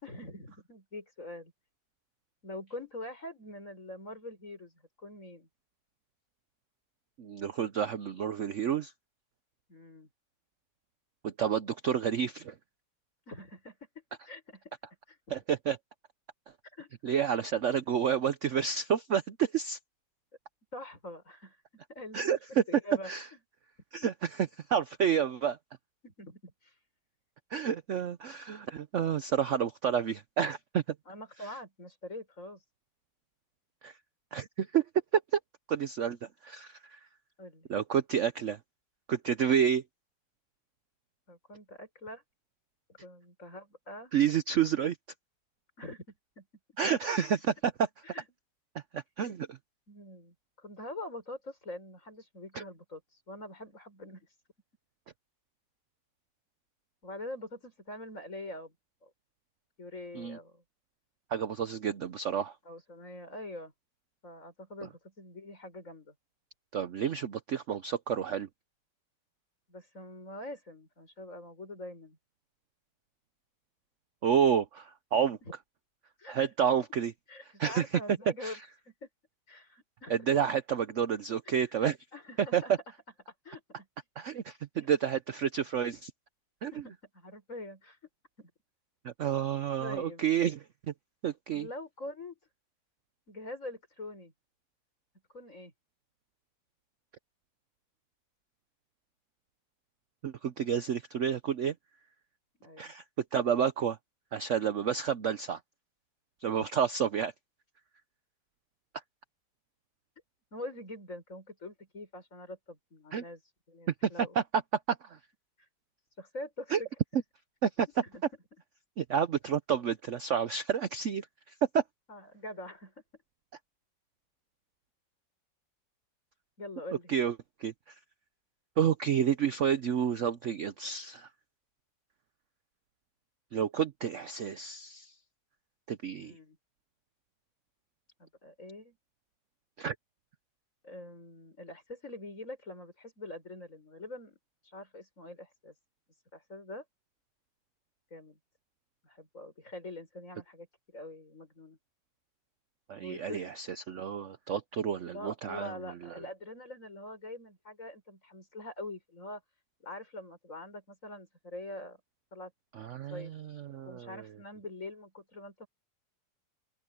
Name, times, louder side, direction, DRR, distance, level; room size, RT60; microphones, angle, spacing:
voice 1, 0.0-1.5 2.4-5.5 9.7-10.1 13.3-13.8 14.3-14.6 15.1-15.2 16.7-16.9 20.7-21.6 21.9-22.4 22.7-23.2 26.0-26.7 31.1-32.6 37.4-37.7 41.3-42.2 43.0-44.1 45.8-46.5 47.1-47.2 48.0-48.2 49.9-53.0 53.3-54.3 57.0-58.7 59.0-59.1 59.8-60.6 62.6-63.7 64.2-66.1 69.7-72.2 76.2-76.3 77.3-78.6 78.8-79.1 79.5-80.3 81.5-82.7 83.4-83.9 84.8-84.9 86.7-88.0 88.4-88.5 89.8-90.2 91.5-92.4 93.3-94.3 95.3-95.7 102.6-102.9 110.5-113.4 113.7-114.4 116.2-116.9 118.0-118.2 122.1-122.9 126.6-127.1 136.2-136.6 138.2-139.0 140.8-144.4 144.6-145.7 146.3-146.8 148.1-148.4 149.0-151.8 153.0-153.5 155.1-159.4 159.8-162.0 162.3-162.5 163.1-163.3 163.8-165.7, left 1 dB, 45° left, 6.8 m, -44 dB
voice 2, 7.2-8.9 11.2-12.5 15.3-15.8 17.0-19.8 22.1-22.6 23.0-23.3 23.9-25.6 27.5-30.8 33.8-33.9 34.3-34.9 35.1-35.4 35.7-37.0 37.7-38.6 39.1-39.8 44.1-45.0 46.8-47.9 48.9-49.6 52.5-52.6 60.1-60.4 61.3-62.6 66.7-68.5 74.2-75.4 76.3-77.1 77.4-78.6 80.1-82.0 82.5-82.6 84.2-84.6 84.9-86.1 86.6-86.7 89.0-90.6 90.9-91.0 91.2-91.7 100.2-101.7 102.8-103.0 103.3-104.0 104.3-105.6 106.4-107.3 113.1-113.2 114.0-114.1 114.3-114.6 114.9-115.2 116.7-116.8 117.1-117.2 117.6-117.9 119.0-121.3 121.7-121.8 127.1-127.9 128.8-131.3 133.5-135.1 135.9-136.3 139.8-139.9 152.9-155.7 162.8-164.3, right 8 dB, 55° right, 0.8 m, -30 dB
open air
omnidirectional pair, 2.0 m